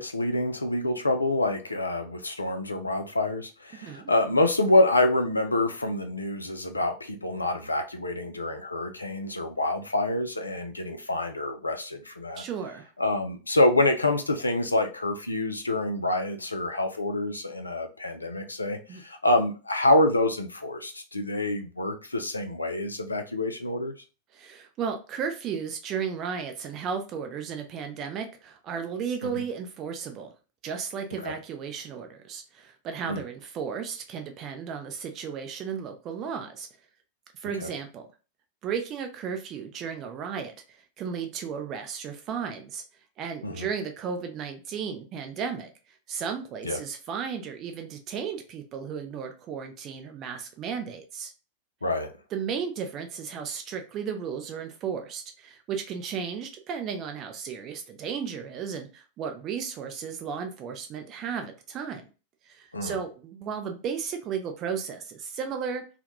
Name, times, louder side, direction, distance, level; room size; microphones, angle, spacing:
voice 1, 0.0-12.4 13.0-23.9 29.2-29.3 31.2-31.3 33.1-33.2 37.6-37.7 43.4-43.7 46.6-46.8 51.8-52.1 62.7-63.0, left 2 dB, 80° left, 0.4 m, -26 dB
voice 2, 12.4-12.9 18.9-19.0 24.3-30.3 30.6-36.7 37.3-38.1 38.6-42.8 43.2-45.7 46.1-51.3 52.3-62.1 62.5-65.8, right 6 dB, 35° right, 0.4 m, -34 dB
2.1 x 2.1 x 2.9 m
figure-of-eight pair, 90°, 0 cm